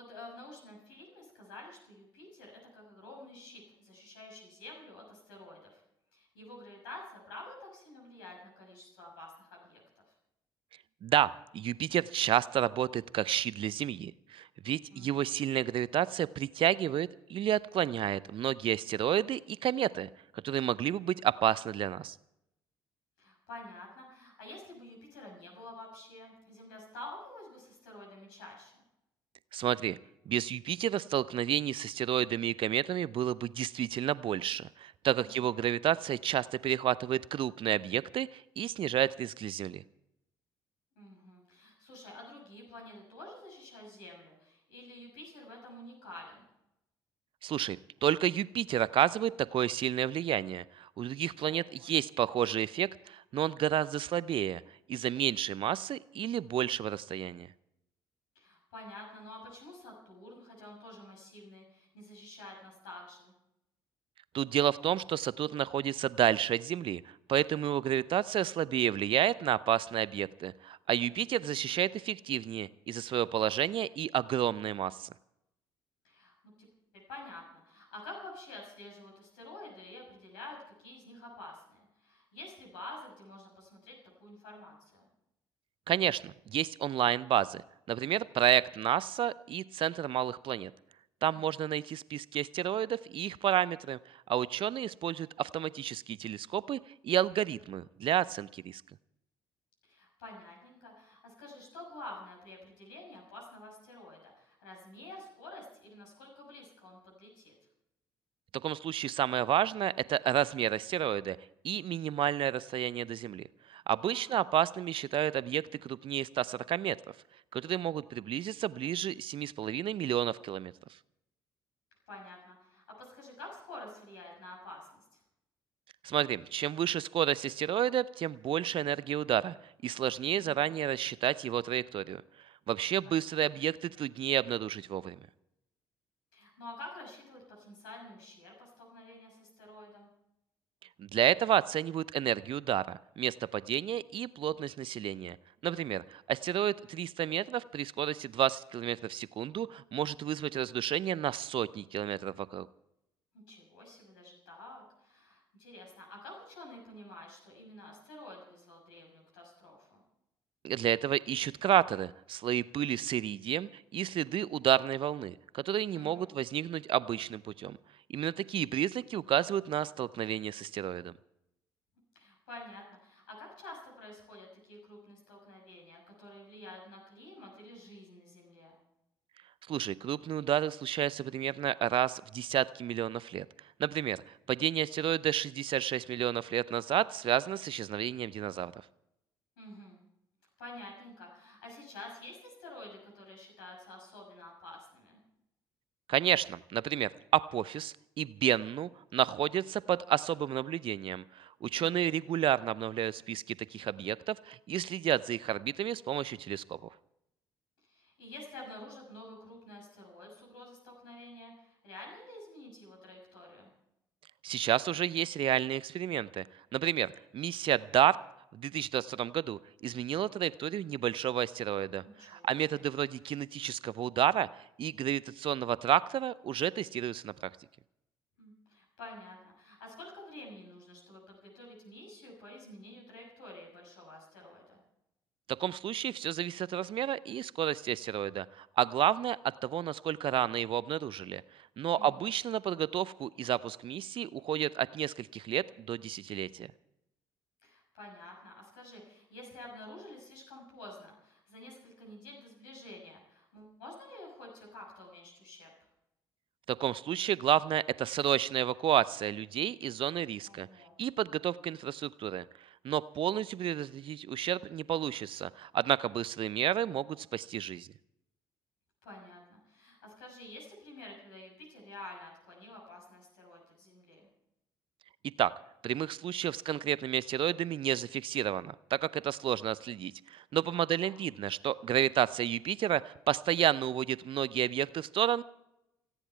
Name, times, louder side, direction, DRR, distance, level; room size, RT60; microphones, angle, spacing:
voice 1, 0.0-5.8 6.1-10.0 14.9-15.3 23.2-28.8 35.2-35.4 41.0-46.5 51.4-51.9 58.3-63.3 71.1-71.6 76.0-76.7 76.9-85.1 91.3-91.7 99.8-107.5 114.1-114.5 122.1-125.2 130.2-130.7 133.0-133.4 136.3-140.1 153.5-160.0 165.9-166.4 172.1-178.8 189.6-190.0 190.6-195.2 201.8-202.3 207.8-213.7 222.0-222.8 228.4-234.8 241.9-242.3 247.6-255.9 260.4-261.0 269.0-274.3 280.7-281.3, left 1 dB, 75° left, -1 dB, 6.3 m, -49 dB
voice 2, 11.0-22.2 29.5-30.0 30.3-39.8 47.4-54.6 54.9-57.5 64.3-67.0 67.3-75.1 85.9-87.6 87.9-90.7 91.2-96.8 97.0-98.8 108.6-111.4 111.6-117.0 117.5-120.7 126.0-129.5 129.8-132.2 132.7-135.3 141.0-145.4 145.6-152.7 160.6-167.8 168.1-171.1 179.7-183.5 183.8-188.7 196.1-206.8 214.4-216.4 216.7-218.2 218.5-224.5 224.8-227.3 235.5-241.4 241.8-246.7 256.7-260.7 261.0-262.4 262.8-267.9 275.4-275.5 275.8-285.4, right 11 dB, 50° right, 19 dB, 0.6 m, -31 dB
29.5 x 10.0 x 4.6 m, 0.83 s
figure-of-eight pair, 45°, 11 cm